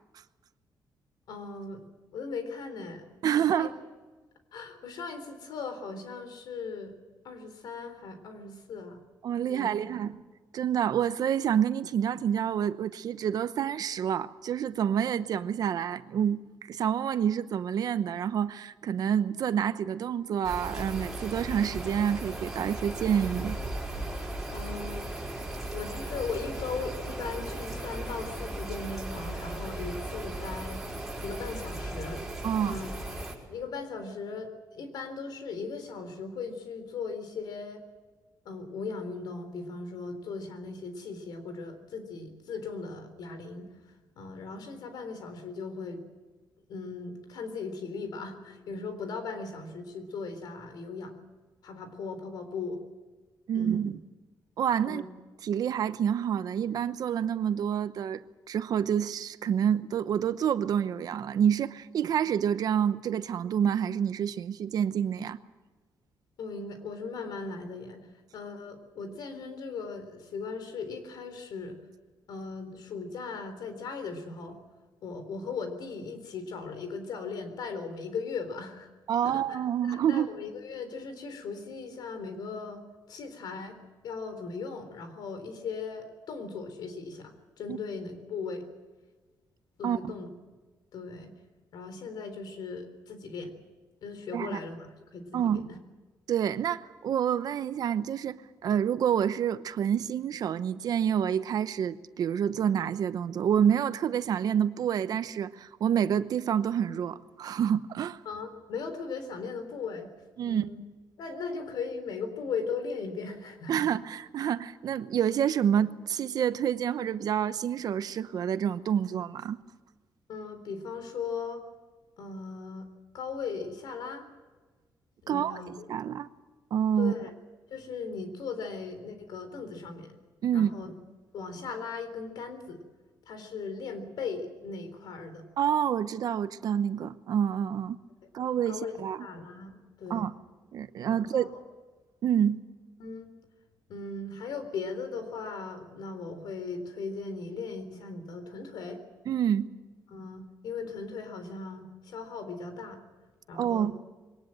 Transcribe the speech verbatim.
嗯，我都没看呢。我上一我上一次测好像是二十三还二十四啊？哇，厉害厉害，真的，我所以想跟你请教请教，我我体脂都三十了，就是怎么也减不下来。嗯，想问问你是怎么练的，然后可能做哪几个动作啊，嗯，每次多长时间啊，可以给到一些建议。嗯，我记得我一周一般是三到四次健身房，然后一次待一个半小时。哦，嗯，一个半小时，一般都是一个小时会去做一些嗯无氧运动，比方说做一下那些器械或者自己自重的哑铃。嗯，然后剩下半个小时就会嗯看自己体力吧，有时候不到半个小时去做一下有氧，爬爬坡、跑跑步。嗯，嗯，哇，那你嗯。体力还挺好的，一般做了那么多的之后，就是可能都我都做不动有氧了。你是一开始就这样这个强度吗？还是你是循序渐进的呀？我应该我是慢慢来的耶。呃，我健身这个习惯是一开始，呃，暑假在家里的时候，我我和我弟一起找了一个教练，带了我们一个月吧。哦，带我们一个月，就是去熟悉一下每个器材要怎么用，然后一些动作学习一下，针对哪个部位做那个哦，动，对，然后现在就是自己练，就是学过来了嘛，就可以自己练。嗯，对，那我我问一下，就是呃，如果我是纯新手，你建议我一开始，比如说做哪些动作？我没有特别想练的部位，但是我每个地方都很弱。啊，没有特别想练的部位。嗯，嗯，那那就可以每个部位都练一遍。那有些什么器械推荐或者比较新手适合的这种动作吗？嗯，比方说，呃，高位下拉，怎么高位样？下拉。哦，对，就是你坐在那个凳子上面，然嗯，后往下拉一根杆子，它是练背那一块儿的。哦，我知道，我知道那个，嗯嗯嗯，高位高位下下拉。拉，对。哦，然后最，然后，嗯，嗯嗯，还有别的的话，那我会推荐你练一下你的臀腿。嗯，嗯，因为臀腿好像消耗比较大，然后哦，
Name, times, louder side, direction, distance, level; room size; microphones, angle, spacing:
voice 1, 1.3-3.0 3.3-3.7 4.5-6.9 7.2-9.0 9.5-10.1 24.5-25.1 25.7-30.9 31.2-32.3 32.6-32.9 33.5-37.8 38.5-46.0 46.7-51.2 51.6-52.8 53.5-53.9 54.9-55.0 66.4-68.0 68.3-71.8 72.3-74.6 75.0-78.9 79.2-79.6 79.9-83.8 84.0-88.7 89.8-90.3 90.9-91.3 91.7-93.6 94.0-95.8 108.3-110.1 110.5-110.8 111.2-113.9 120.3-121.6 122.2-122.9 123.1-124.3 125.2-125.9 127.0-127.3 127.7-130.1 130.5-130.9 131.3-132.8 133.3-135.5 138.7-140.3 141.1-141.5 143.0-143.3 143.9-149.0 150.1-153.0 153.5-153.9, left 4 dB, 80° left, 3.7 m, -38 dB
voice 2, 3.2-3.7 9.2-10.2 10.5-16.4 16.7-23.6 32.4-32.8 53.5-54.0 54.6-55.0 55.4-58.2 58.5-65.4 79.1-80.3 87.7-87.8 89.8-90.1 94.3-94.6 95.3-95.7 96.3-108.2 110.4-110.7 113.7-119.6 125.3-125.6 125.9-126.3 126.7-127.1 130.4-130.7 135.6-138.0 138.3-139.3 140.1-140.3 140.7-141.5 142.2-142.6 149.3-149.7 153.5-154.0, right 9 dB, 65° right, 0.9 m, -28 dB
sound 1, 20.4-33.3, right 1 dB, 5° right, 5.5 m, -37 dB
22.5 x 18.5 x 7.7 m
cardioid pair, 125°, 7 cm